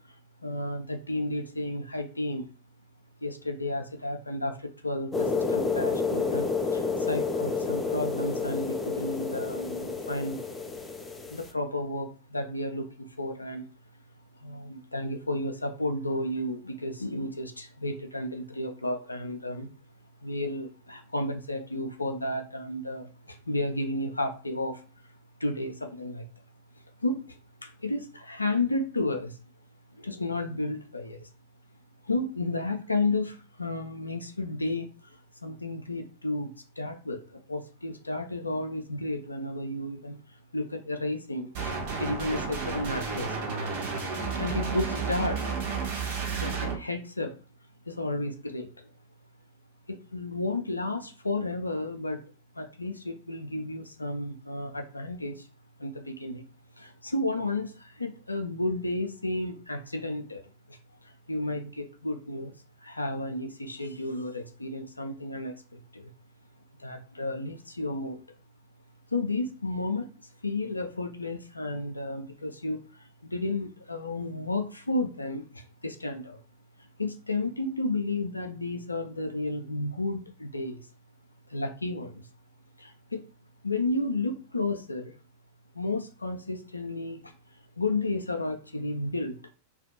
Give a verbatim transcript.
Uh, the team lead saying, "Hi team, yesterday as it happened after twelve, we crashed the site with some problems and couldn't uh, find the proper work that we are looking for. And um, thank you for your support, though you because you just waited until three o'clock, and um, we'll compensate you for that, and uh, we are giving you half day off today, something like that." So it is handed to us. It was not built by us. So that kind of um, makes your day something great to start with. A positive start is always great whenever you even look at the racing. It is a good start. Heads up is always great. It won't last forever, but at least it will give you some uh, advantage in the beginning. So on one side, a good day seem accidental. You might get good news, have an easy schedule, or experience something unexpected that uh, lifts your mood. So these moments feel effortless, and uh, because you didn't uh, work for them, they stand out. It's tempting to believe that these are the real good days, the lucky ones. It, when you look closer, most consistently, good days are actually built.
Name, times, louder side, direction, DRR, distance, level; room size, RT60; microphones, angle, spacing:
voice 1, 0.4-2.5 3.2-10.4 11.3-13.7 14.4-19.7 20.2-24.8 25.4-26.3 27.0-29.4 30.0-31.3 32.0-40.2 40.5-41.7 42.0-43.4 44.3-45.4 46.4-47.4 47.9-48.9 49.9-52.2 52.5-55.5 55.8-56.4 56.8-62.5 62.8-66.1 66.8-68.2 69.1-70.1 70.4-76.4 77.0-80.9 81.5-82.3 82.8-83.2 83.6-85.2 85.7-87.3 87.8-89.4, left 2 dB, 80° left, 6 dB, 0.4 m, -32 dB
sound 1, 5.1-11.5, left 4 dB, 10° left, 0.4 m, -30 dB
sound 2, 41.5-46.7, right 5 dB, 50° right, 0.7 m, -31 dB
2.4 x 2.3 x 2.6 m, 0.35 s
figure-of-eight pair, 90°, 0 cm